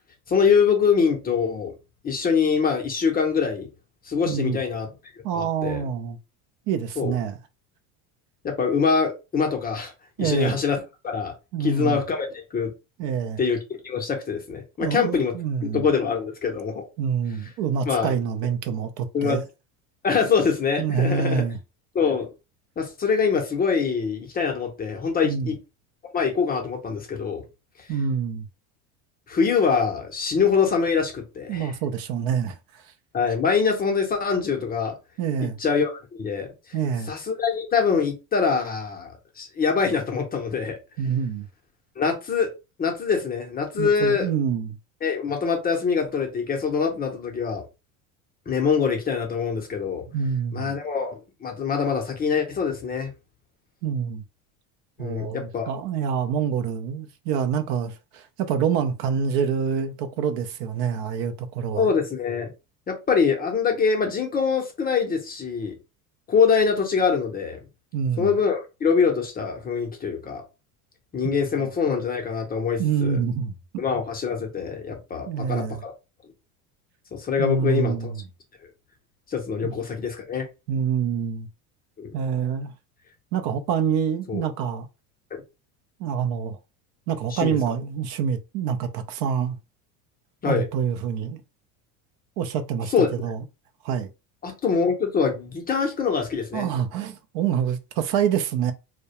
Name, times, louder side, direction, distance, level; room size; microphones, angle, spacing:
voice 1, 0.3-1.7 2.0-3.7 4.1-4.9 5.3-5.8 7.0-7.1 8.4-9.9 10.2-10.8 11.0-11.3 11.6-12.7 13.4-15.3 15.6-16.9 17.9-18.1 19.1-19.4 20.0-21.4 21.9-22.3 22.8-25.6 26.1-27.4 29.3-31.7 33.1-35.0 35.4-36.5 37.1-40.8 42.0-42.5 42.8-44.3 45.0-47.6 48.5-50.0 50.5-53.1 55.0-55.7 61.8-62.5 62.9-65.7 66.3-67.6 68.2-70.4 71.1-73.2 73.8-75.9 77.1-78.1 79.3-80.5 82.0-82.1 84.3-84.4 85.3-85.4 87.3-87.6 90.4-90.7 92.9-93.1 94.4-96.7, left 6 dB, 20° left, 0.6 m, -24 dB
voice 2, 4.3-4.6 5.2-6.2 6.7-7.4 10.2-10.5 11.5-12.0 13.0-13.4 14.8-15.9 17.0-19.4 20.8-21.6 25.2-25.5 27.9-28.5 31.5-32.9 35.2-35.6 36.7-37.1 41.0-41.5 43.8-44.8 50.1-50.7 53.8-54.2 55.0-61.9 67.9-68.3 71.2-71.4 72.8-73.6 75.3-75.8 77.4-78.2 79.6-79.7 80.7-81.5 82.1-82.7 83.3-84.9 86.0-86.6 87.1-89.6 90.5-91.4 92.4-93.4 93.8-94.1 96.5-98.7, right 7 dB, 60° right, 0.5 m, -26 dB
2.2 x 2.1 x 2.8 m
supercardioid pair, 115°, 42 cm